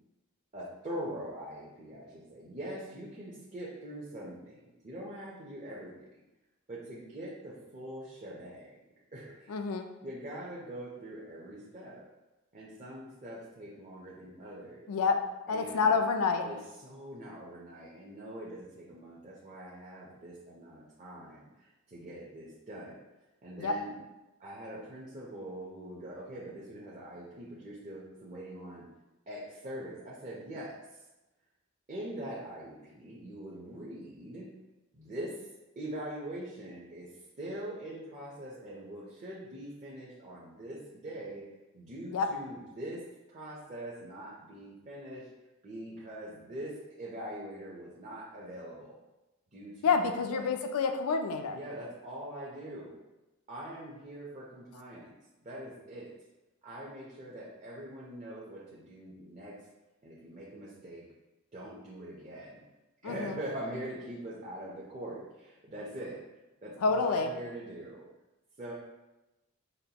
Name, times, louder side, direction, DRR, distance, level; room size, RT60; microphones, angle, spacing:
voice 1, 0.5-4.5 4.8-5.9 6.7-8.7 9.1-9.5 10.0-12.1 12.5-14.9 15.5-16.0 16.4-23.0 23.4-24.0 24.4-28.8 29.3-30.8 31.9-34.5 34.9-35.5 35.8-37.1 37.4-41.4 41.7-45.3 45.6-49.0 49.5-50.5 51.5-53.0 53.5-55.1 55.4-56.1 56.6-59.6 60.0-61.1 61.5-62.6 63.0-66.2 66.6-68.0 68.6-68.7, right 1 dB, 35° right, -6 dB, 0.6 m, -43 dB
voice 2, 9.5-9.8 14.9-15.2 15.5-16.4 23.6-23.7 42.1-42.3 49.8-51.6 63.0-63.4 66.8-67.3, left 5 dB, 90° left, 6 dB, 0.4 m, -28 dB
5.3 x 2.3 x 2.8 m, 1.0 s
head